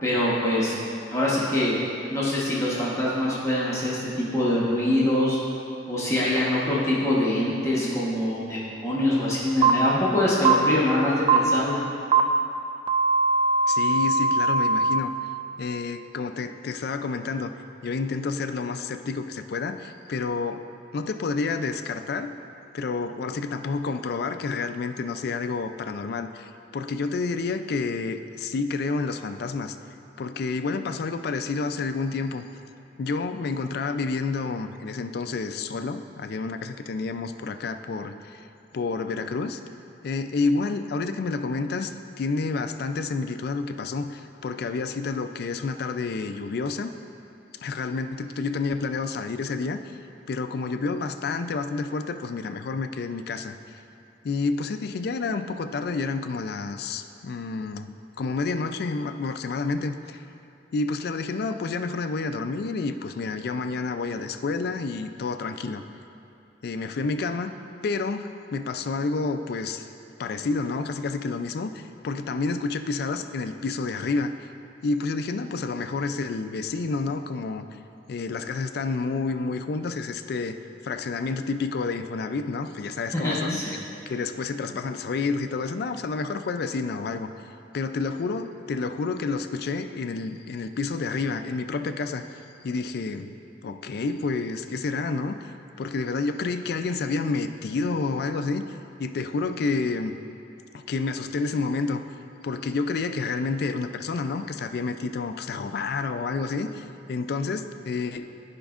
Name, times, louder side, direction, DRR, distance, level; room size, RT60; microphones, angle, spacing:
voice 1, 0.0-0.7 1.1-1.7 2.1-5.4 5.9-11.7 83.1-83.7, left 1 dB, 15° left, -8 dB, 1.1 m, -24 dB
sound 1, 9.6-9.7 10.4-10.5 11.3-11.4 12.1-12.2 12.9-15.0, right 4 dB, 30° right, 0.3 m, -20 dB
voice 2, 13.7-15.1 15.6-17.5 17.8-20.6 20.9-22.3 22.7-29.8 30.2-32.5 33.0-38.5 38.7-39.6 40.0-46.9 47.5-49.8 50.3-53.6 54.2-57.9 58.2-60.2 60.7-65.8 66.6-67.5 67.8-69.9 70.2-74.3 74.8-77.6 78.1-80.6 80.8-83.6 84.1-87.3 87.7-92.3 92.6-93.3 93.6-95.5 95.8-100.2 100.7-102.0 102.4-108.2, left 4 dB, 60° left, 8 dB, 0.4 m, -29 dB
14.0 x 5.2 x 2.4 m, 2.6 s
head